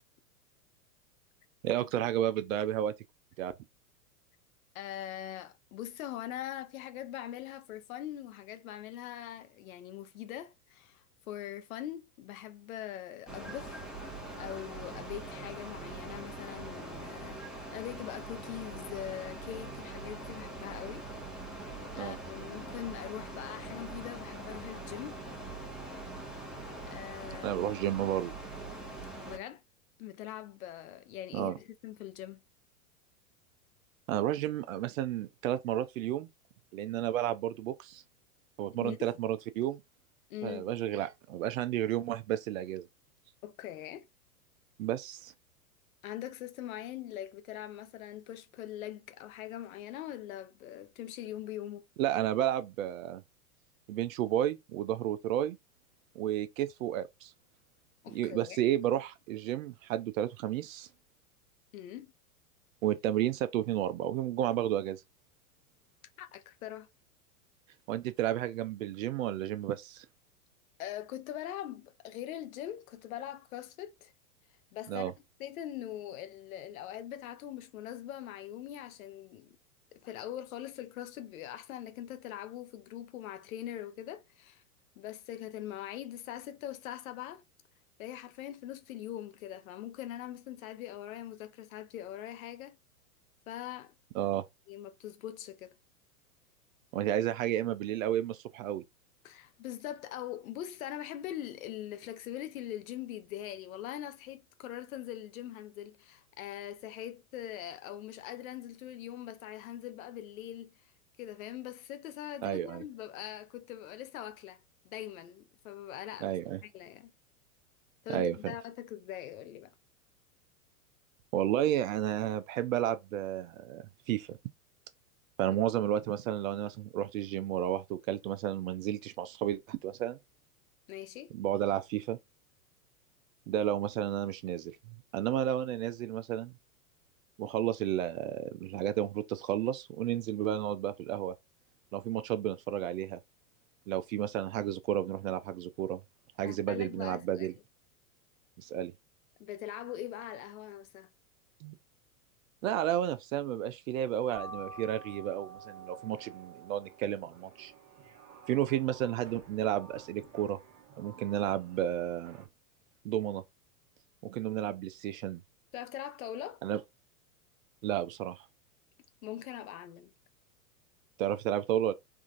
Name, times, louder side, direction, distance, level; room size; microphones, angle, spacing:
voice 1, 1.6-2.9 3.4-3.5 22.0-22.2 27.4-28.3 31.3-31.6 34.1-36.3 36.7-38.0 38.6-39.8 40.4-42.8 44.8-45.3 52.0-53.2 53.9-55.6 56.2-57.3 58.1-60.9 62.8-65.0 67.9-70.0 74.9-75.1 94.1-94.4 96.9-98.8 112.4-112.8 116.2-116.6 118.1-118.4 121.3-124.4 125.4-130.2 131.3-132.2 133.5-134.7 135.1-136.5 137.4-141.3 141.9-143.2 143.9-146.0 146.4-147.5 148.6-148.9 151.6-151.7 152.6-157.7 158.5-160.6 161.0-162.4 163.0-163.4 164.2-165.4 166.6-166.8 167.8-168.5 171.2-171.9, right 12 dB, 60° right, 0.5 m, -32 dB
voice 2, 4.7-13.8 14.4-21.0 21.9-25.2 26.9-27.6 29.2-29.6 30.0-32.4 38.8-39.1 40.3-40.7 43.4-44.1 46.0-51.8 58.0-58.6 61.7-62.1 66.2-66.9 70.8-74.1 74.7-75.1 75.4-79.6 79.9-84.6 85.0-87.4 88.0-92.8 93.5-93.9 94.7-95.7 99.2-110.7 111.2-116.4 116.6-117.1 118.0-119.7 130.9-131.3 146.4-147.5 149.4-151.1 165.7-166.6 169.2-170.1, left 12 dB, 65° left, 0.8 m, -42 dB
sound 1, 13.3-29.4, right 2 dB, ahead, 1.1 m, -43 dB
sound 2, 154.3-162.5, right 4 dB, 45° right, 1.2 m, -50 dB
3.6 x 2.6 x 2.4 m
hypercardioid pair, 115°, 45 cm